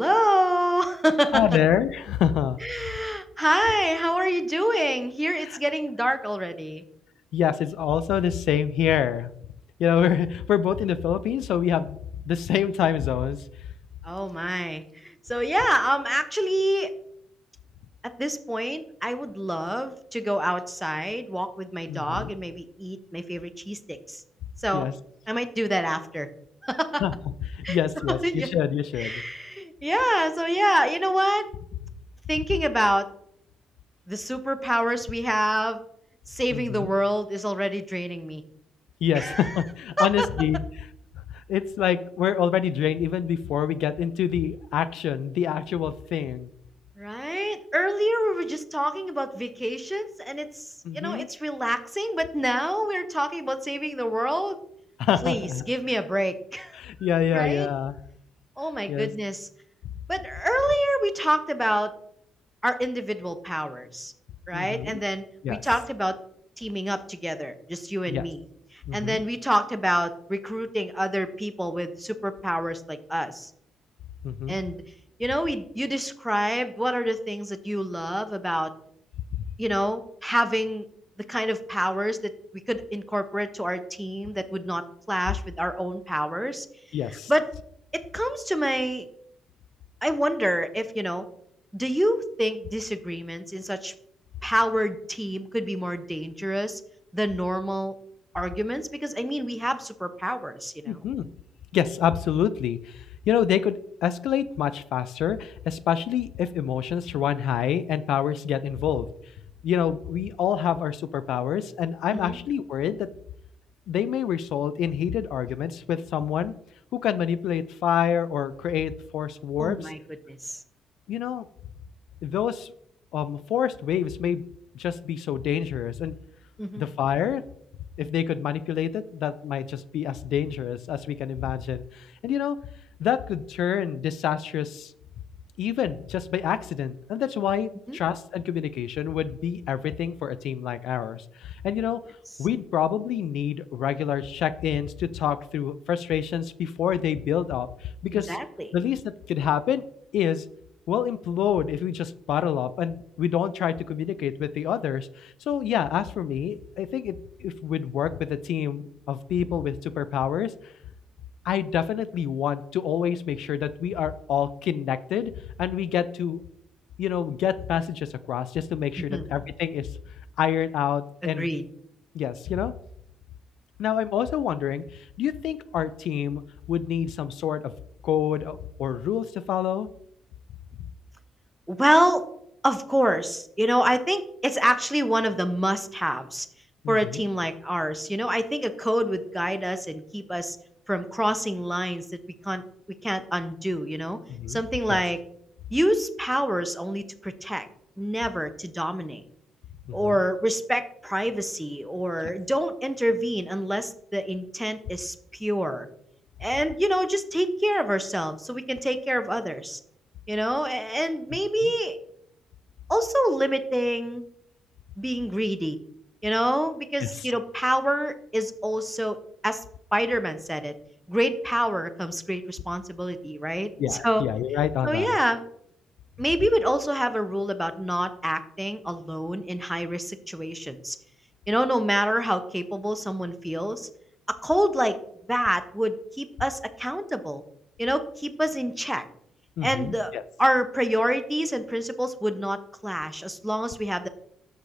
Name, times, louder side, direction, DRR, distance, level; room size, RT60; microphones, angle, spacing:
voice 1, 0.0-1.4 2.6-6.8 14.0-16.9 18.0-24.2 24.6-24.9 25.3-26.3 26.6-27.0 27.6-27.8 28.1-28.5 29.0-31.5 32.3-33.1 34.1-35.8 36.3-38.4 39.1-39.6 40.0-40.3 47.0-50.7 50.9-54.6 55.2-56.8 57.3-57.7 58.6-59.5 60.1-61.9 62.6-64.1 64.5-65.2 65.5-66.2 66.6-68.4 68.7-73.5 74.5-74.8 75.2-78.7 79.6-80.9 81.3-82.3 82.7-86.7 87.3-87.5 87.9-89.1 90.0-91.3 91.7-93.9 94.4-96.8 97.1-98.0 98.3-101.0 112.1-112.4 119.6-120.0 120.3-120.6 126.6-126.8 137.9-138.0 148.1-148.7 169.1-169.2 171.2-171.6 181.7-182.2 182.6-186.5 186.9-190.6 190.9-192.1 192.4-192.6 193.0-194.2 194.5-195.2 195.7-197.7 198.0-199.2 199.9-205.1 205.4-205.9 206.4-209.8 210.3-212.0 212.9-214.2 215.0-215.8 216.2-219.2 219.4-219.6 219.9-220.7 221.1-224.3 224.8-225.4 226.2-231.0 231.5-233.9 234.3-235.0 235.3-237.4 237.8-239.0 239.6-240.1 240.4-244.1, equal, 5° right, 10 dB, 0.7 m, -27 dB
voice 2, 1.3-2.9 5.4-5.6 7.3-9.3 9.8-12.0 12.3-13.4 21.9-22.3 24.7-24.9 27.0-27.1 27.5-29.2 36.5-36.9 39.0-40.6 41.3-46.5 50.8-51.3 55.0-55.6 56.7-58.0 58.9-59.1 64.5-65.0 65.4-65.6 68.1-68.2 68.9-69.2 74.2-74.6 86.9-87.3 100.9-101.3 101.7-109.1 109.6-113.1 113.9-116.5 116.9-119.9 121.1-121.5 122.2-122.7 123.1-124.4 124.7-126.1 126.8-127.4 128.0-132.6 133.0-134.9 135.6-142.0 142.4-148.4 148.7-149.0 149.3-149.8 150.1-150.4 150.9-160.7 161.4-165.3 165.6-166.4 167.0-169.9 170.4-171.5 172.1-172.7 173.8-176.4 176.7-177.7 178.0-179.9 186.8-187.2 194.3-194.6 194.9-195.0 199.9-200.1 211.6-211.7 217.0-217.3 223.8-225.1 239.6-240.2, left 9 dB, 80° left, 15 dB, 0.3 m, -27 dB
13.0 x 4.8 x 2.6 m, 0.71 s
cardioid pair, 90°, 0 cm